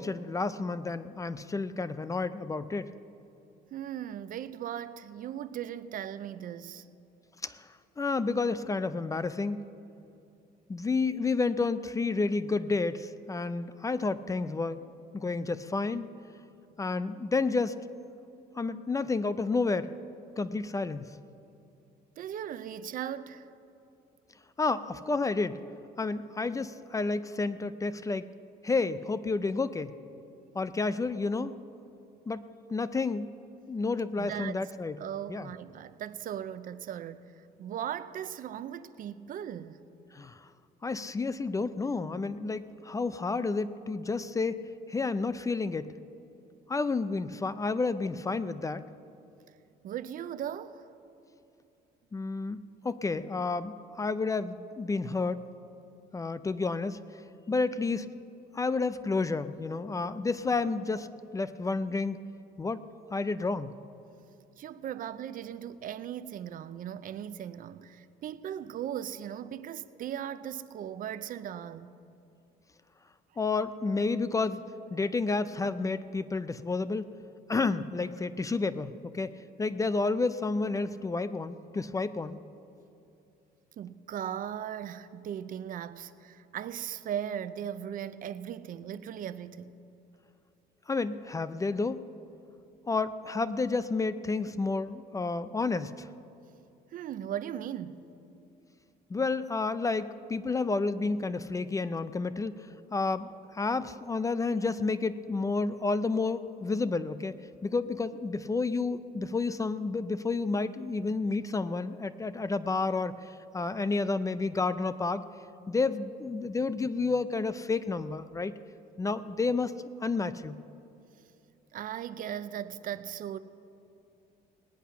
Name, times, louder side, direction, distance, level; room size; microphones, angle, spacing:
voice 1, 0.0-2.9 7.4-7.7 8.0-9.6 10.7-14.8 15.1-16.1 16.8-17.9 18.6-19.9 20.4-21.1 24.6-25.6 26.0-28.3 28.6-29.9 30.5-31.5 32.3-32.5 32.7-33.3 33.7-35.0 35.3-35.5 40.1-40.5 40.8-44.6 44.9-45.9 46.7-48.8 52.1-55.4 56.1-57.0 57.5-58.1 58.5-61.1 61.3-62.2 62.6-63.7 73.4-74.6 74.9-77.1 77.5-82.4 90.9-92.0 92.9-96.1 99.1-107.4 107.6-115.2 115.7-118.5 119.0-119.7 120.0-120.6, left 3 dB, 20° left, 0.4 m, -30 dB
voice 2, 3.7-6.9 22.2-23.5 34.2-34.7 35.0-37.3 37.6-39.8 49.8-50.9 64.6-72.0 83.8-89.7 96.9-98.0 121.7-123.4, right 10 dB, 55° right, 0.6 m, -38 dB
18.5 x 9.9 x 5.7 m
cardioid pair, 110°, 17 cm